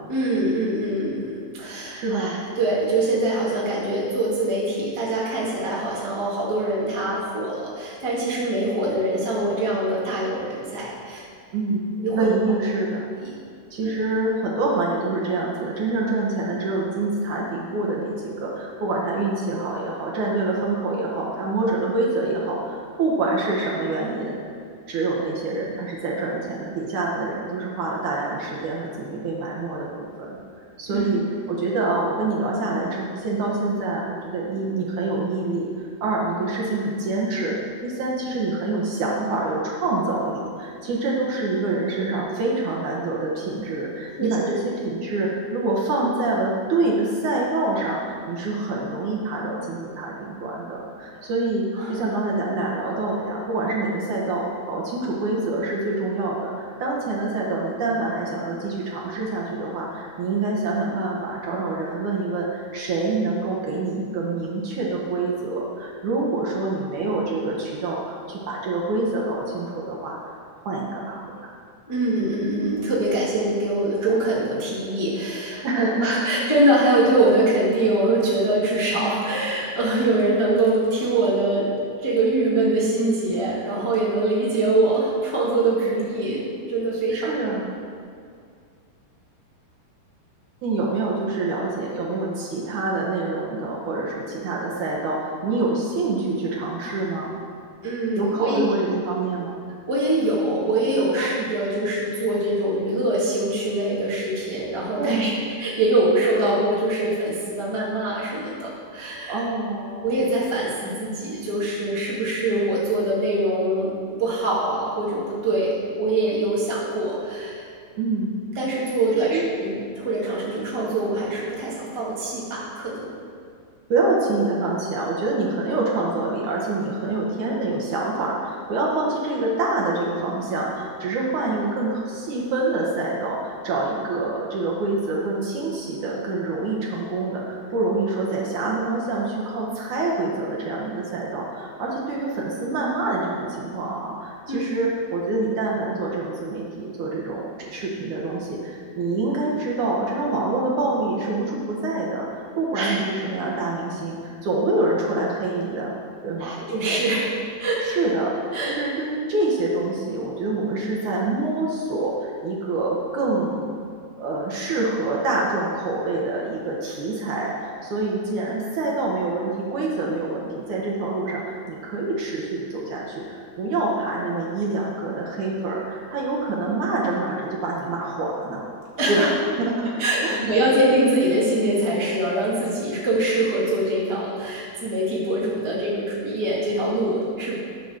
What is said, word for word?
嗯嗯嗯。哎，对，就现在好像感觉做自媒体，大家看起来好像，哦，好多人他火了，但其实没火的人，像我这样的大有人在。嗯，你会那一定是的。其实很多行业都是这样子，真正赚钱的只有金字塔顶部的那几个，不管他运气好也好，站对了风口也好，他摸准了规则也好，不管是什么原因，只有那些人他是在赚钱的，底下的人都是花了大量的时间和精力被埋没的部分。所以我觉得啊，我跟你聊下来之现到现在，我觉得一你很有毅力，二你对事情很坚持，第三其实你很有想法儿、有创造力。其实这都是一个人身上非常难得的品质，你把这些品质如果放在了对的赛道上，你是很容易爬到金字塔顶端的。所以就像刚才咱们俩聊到的呀，不管是哪个赛道，搞清楚规则是最重要的。当前的赛道，你但凡还想要继续尝试下去的话，你应该想想办法，找找人问一问，谁能够给你一个明确的规则。如果说你没有这个渠道去把这个规则搞清楚的话，换一个吧。嗯嗯嗯嗯，特别感谢你给我的中肯的提议。嗯，真的，还有对我的肯定，我会觉得至少，呃，有人能够听我的这个郁闷的心结，然后也能理解我创作的不易，真的非常是啊。你有没有就是了解，有没有其它的内容的，或者是其它的赛道，你有兴趣去尝试吗？有嗯，我考虑过这些方面吗？我也有我也有试着就是做这种娱乐兴趣类的视频，然后但是哦。也有受到过就是粉丝的谩骂什么的。哦。我也在反思自己，就是是不是我做的内容不好啊，或者不对，我也有想过。嗯，但是做短视其实频或者长视频创作，我还是不太想放弃吧，可能。不要轻易地放弃啊，我觉得你很有创作力，而且你很有天分、有想法儿，不要放弃这个大的这个方向，只是换一个更细分的赛道，找一个这个规则更清晰的、更容易成功的，不容易说在狭路方向去靠猜规则的这样一个赛道。而且对于粉丝谩骂的这种情况啊，其嗯。实我觉得你但凡做这种自媒体，做这种视频的东西，你应该知道这种网络的暴力是无处不在的，不管你是什么样的大明星，总会有人出来黑你的，对吗？还真是。是的，就是对于这些东西，我觉得我们是在摸索一个更，呃，适合大众口味的一个题材。所以既然赛道没有问题，规则没有问题，在这条路上你可以持续地走下去，不要怕那么一两个的黑粉儿，他有可能骂着骂着就把你骂火了呢，对吧？我要坚定自己的信念才是啊，让自己更适合做这条自媒体博主的这个职业，这条路，是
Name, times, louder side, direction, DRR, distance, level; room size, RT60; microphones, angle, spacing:
voice 1, 0.1-11.3 12.0-12.3 13.2-13.3 13.8-13.9 30.9-31.1 31.4-31.5 44.2-44.6 51.7-51.9 71.9-81.7 82.0-86.4 86.7-87.4 97.8-98.7 99.9-109.4 110.0-113.9 114.2-117.7 118.5-123.1 144.5-144.6 152.7-153.0 156.4-157.2 157.6-157.9 158.5-158.7 179.0-179.3 180.0-187.6, right 2 dB, 25° right, -6 dB, 0.6 m, -23 dB
voice 2, 1.9-2.4 11.5-13.1 13.7-24.4 24.9-30.4 30.8-70.2 70.7-71.2 75.6-76.1 85.8-85.9 87.1-87.8 90.6-97.3 98.2-99.6 101.2-101.3 105.0-105.2 109.3-110.1 118.0-118.3 119.1-119.4 123.9-155.9 156.2-156.6 157.8-158.3 158.7-163.7 164.2-178.6 179.1-179.3 179.6-179.9 180.2-180.4, right 2 dB, 65° right, -3 dB, 2.2 m, -26 dB
10.0 x 5.9 x 6.5 m, 2.2 s
omnidirectional pair, 4.6 m